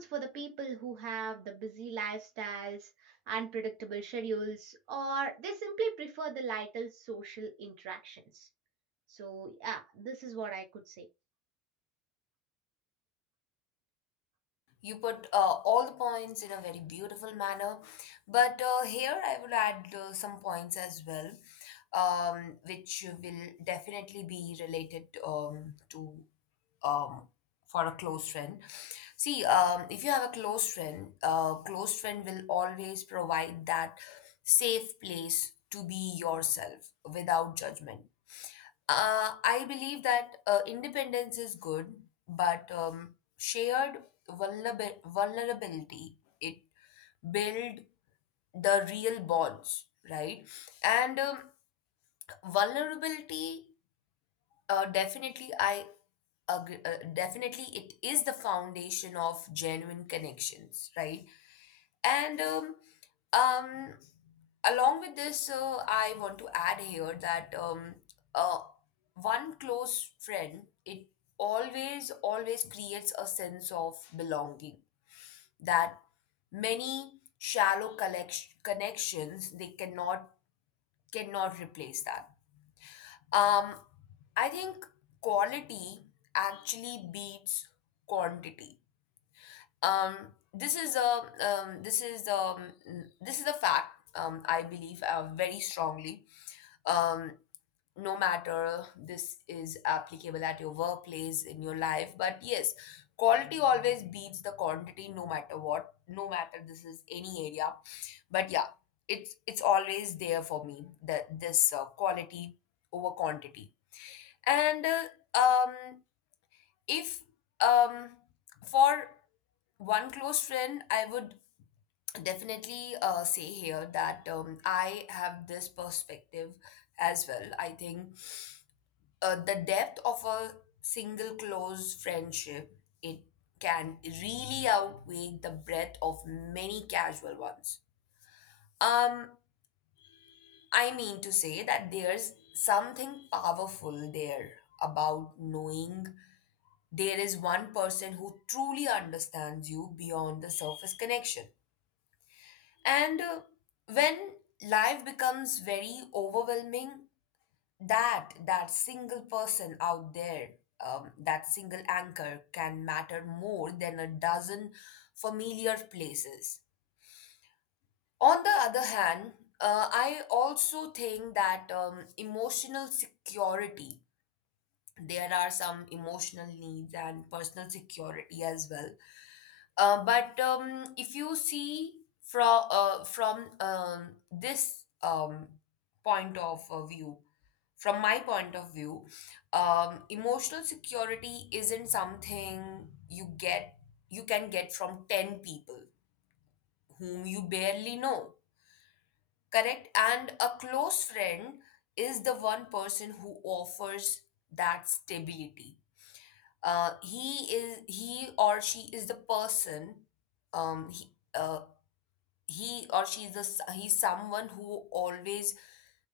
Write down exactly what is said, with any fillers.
for the people who have the busy lifestyles, unpredictable schedules, or they simply prefer the lighter social interactions. So, yeah, this is what I could say. You put uh, all the points in a very beautiful manner, but uh, here I will add uh, some points as well, um, which will definitely be related um, to um, for a close friend. See, um, if you have a close friend, a close friend will always provide that safe place to be yourself without judgment. Uh, I believe that uh, independence is good, but um, shared vulnerab- vulnerability it build the real bonds, right? And um, vulnerability, uh, definitely, I agree, uh, definitely it is the foundation of genuine connections, right? And um, um, along with this, uh, I want to add here that um, uh, one close friend, it always, always creates a sense of belonging that many shallow collect- connections, they cannot cannot replace that. Um, I think quality actually beats quantity. Um, this is a um, this is um, this is a fact. Um, I believe uh, very strongly. Um, no matter this is applicable at your workplace in your life, but yes, quality always beats the quantity, no matter what. No matter this is any area, but yeah, it's it's always there for me that this uh, quality over quantity. And uh, um, if um, for one close friend, I would definitely uh, say here that um, I have this perspective as well. I think uh, the depth of a single close friendship, it can really outweigh the breadth of many casual ones. Um, I mean to say that there's something powerful there about knowing there is one person who truly understands you beyond the surface connection. And uh, when life becomes very overwhelming, that that single person out there, um, that single anchor can matter more than a dozen familiar places. On the other hand, uh, I also think that um, emotional security, there are some emotional needs and personal security as well. Uh, but um, if you see from uh, from um, this um, point of uh, view, from my point of view, um, emotional security isn't something you get you can get from ten people whom you barely know, correct? And a close friend is the one person who offers that stability. Uh, he is he or she is the person, um, he, uh, he or she is the, he's someone who always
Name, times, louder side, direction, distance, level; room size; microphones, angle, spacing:
voice 1, 0.0-8.5 9.1-11.1, right 5 dB, 60° right, 1.0 m, -38 dB
voice 2, 14.8-26.2 26.8-27.3 27.7-36.8 37.0-38.0 38.3-43.1 43.4-46.1 46.4-46.6 47.0-47.9 48.5-51.5 52.4-53.7 54.7-55.9 56.5-61.7 62.0-62.8 63.3-64.0 64.6-68.0 68.3-68.7 69.2-71.0 71.4-74.8 75.1-76.0 76.5-80.3 81.1-82.3 82.8-83.8 84.4-84.9 85.2-86.0 86.3-87.6 88.1-88.7 89.4-97.4 98.0-108.7 109.1-112.5 112.9-113.7 113.9-116.0 116.9-117.2 117.6-118.2 118.6-119.2 119.8-121.4 122.1-128.6 129.2-132.7 133.0-133.2 133.6-137.8 138.3-138.4 138.8-139.4 140.2-146.3 146.9-151.5 152.4-152.6 152.8-153.5 153.9-157.1 157.8-166.5 167.1-167.3 168.2-169.3 169.6-174.0 175.0-182.0 182.3-184.7 185.0-185.6 186.0-187.2 187.8-193.7 194.1-195.9 197.0-198.3 199.5-201.6 202.0-204.2 204.5-205.7 206.1-206.3 206.6-210.0 210.5-211.1 211.3-211.7 212.5-215.8, left 10 dB, 65° left, 0.4 m, -32 dB
3.2 x 2.8 x 3.0 m
hypercardioid pair, 70°, 0 cm